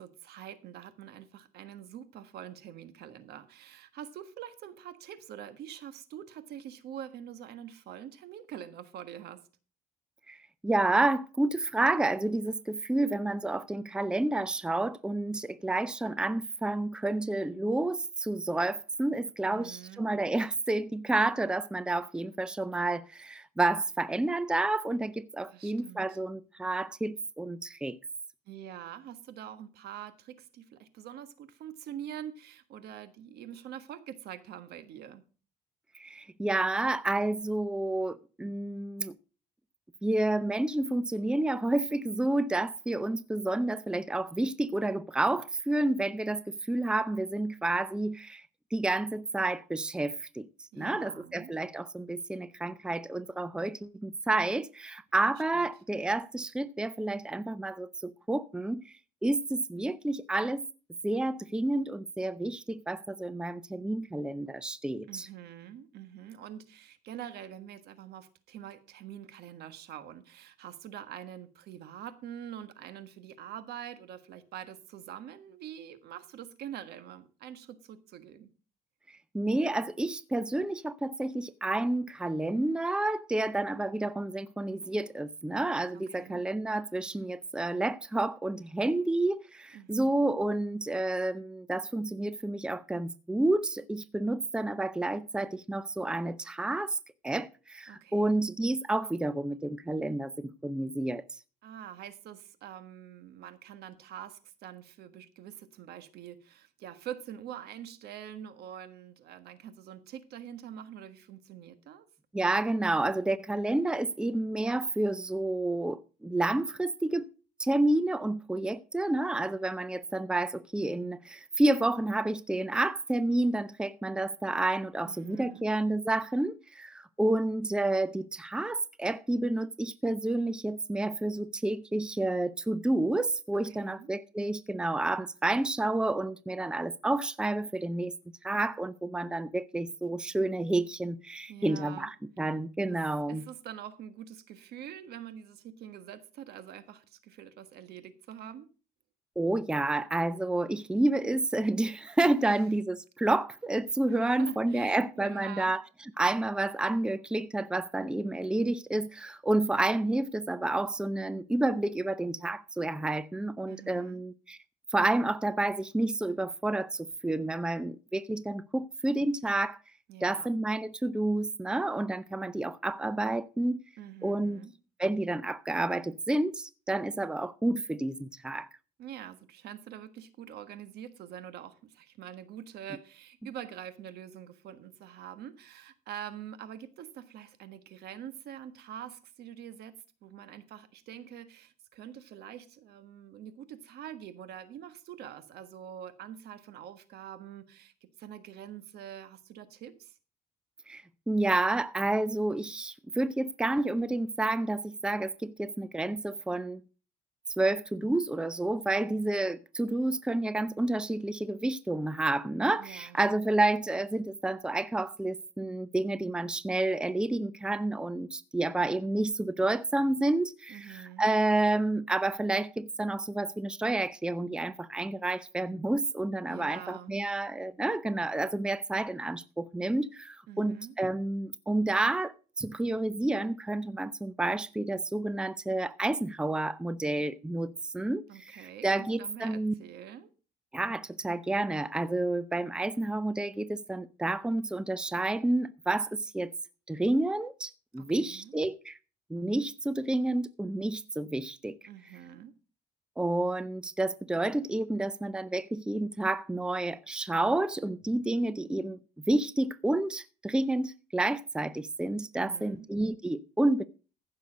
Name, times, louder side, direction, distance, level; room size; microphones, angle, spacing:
voice 1, 0.0-9.4 19.4-20.1 25.5-26.2 28.5-35.2 50.7-51.5 55.5-55.7 65.1-78.5 85.9-86.4 89.7-90.2 97.9-98.4 101.6-112.1 125.0-125.7 133.7-134.1 141.5-142.1 142.9-143.0 143.3-148.7 152.4-152.5 154.2-155.7 163.7-164.2 170.1-170.6 174.0-174.7 179.0-189.9 190.2-197.9 198.2-200.1 212.8-213.2 220.7-221.3 226.5-227.2 230.5-230.9 238.3-240.3 248.0-248.5 251.8-252.5 262.3-262.9, right 10 dB, 70° right, 1.5 m, -45 dB
voice 2, 10.3-28.0 35.9-39.2 40.0-48.4 48.7-50.5 50.8-58.9 59.2-60.6 61.0-65.3 79.3-97.0 97.2-101.4 112.3-117.3 117.6-138.1 138.4-143.4 149.4-164.6 164.9-169.8 170.2-173.8 174.2-174.6 175.0-178.7 200.9-206.8 207.6-239.7 240.7-246.5 246.9-249.0 249.3-251.8 253.2-263.9, right 2 dB, 5° right, 0.6 m, -30 dB
15.0 x 6.6 x 5.1 m
cardioid pair, 110°, 17 cm